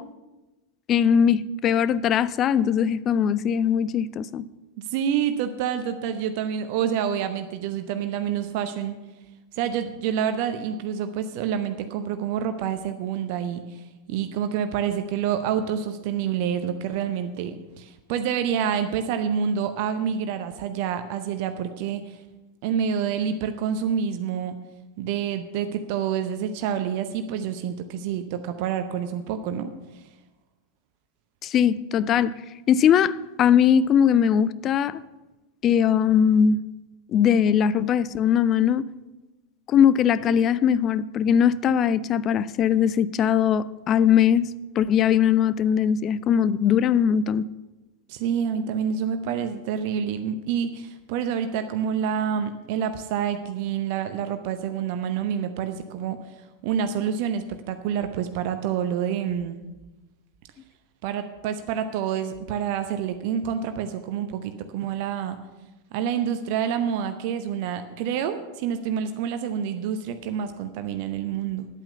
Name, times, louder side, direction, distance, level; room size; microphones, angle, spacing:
voice 1, 0.9-4.5 31.4-32.3 32.7-35.0 35.6-36.6 37.1-38.8 39.7-47.5, left 8 dB, 30° left, 0.4 m, -20 dB
voice 2, 4.8-9.0 9.5-22.2 22.6-24.5 25.0-30.0 48.1-56.2 56.6-59.6 61.0-65.4 65.9-71.7, right 8 dB, 45° right, 0.7 m, -28 dB
10.0 x 8.8 x 6.8 m
figure-of-eight pair, 90°, 0 cm